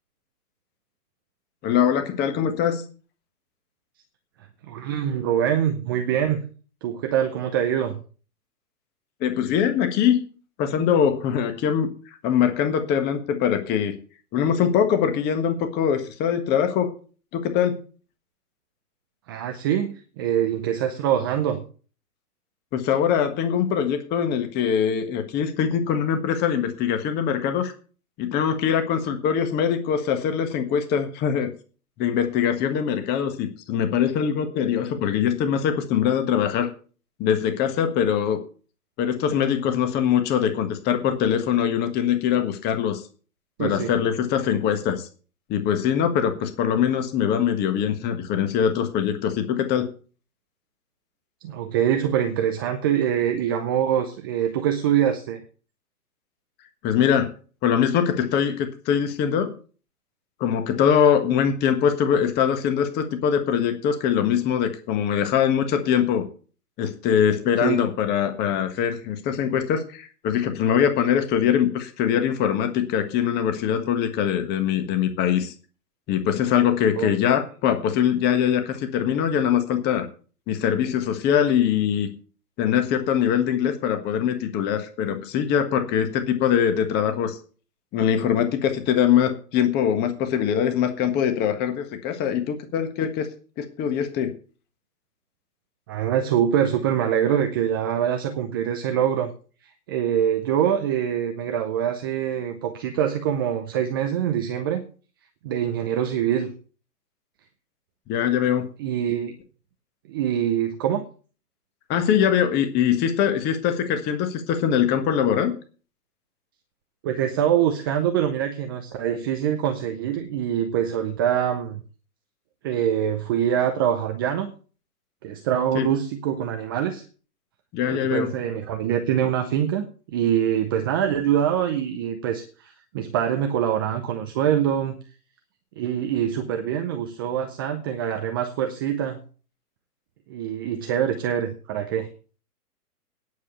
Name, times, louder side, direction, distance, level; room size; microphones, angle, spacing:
voice 1, 1.6-2.8 9.2-10.2 10.6-11.9 12.2-14.0 14.3-16.9 17.3-17.8 22.7-27.7 28.2-31.5 32.0-36.7 37.2-38.4 39.0-43.0 43.6-45.1 45.5-49.9 56.8-57.3 57.6-59.5 60.4-66.3 66.8-75.5 76.1-80.1 80.5-82.1 82.6-87.4 87.9-93.3 93.6-94.3 108.1-108.7 111.9-115.5 125.7-125.9 127.7-128.3, left 8 dB, 20° left, 1.5 m, -22 dB
voice 2, 4.6-6.4 6.8-8.0 19.3-21.6 43.6-43.9 51.4-55.4 67.6-67.8 77.0-77.2 95.9-99.3 99.6-104.8 105.4-106.5 108.8-109.4 110.1-111.1 117.0-121.8 122.6-124.5 125.2-127.0 127.9-135.0 135.8-139.2 140.3-142.1, right 9 dB, 15° right, 0.5 m, -24 dB
10.0 x 7.3 x 8.3 m
hypercardioid pair, 135°, 47 cm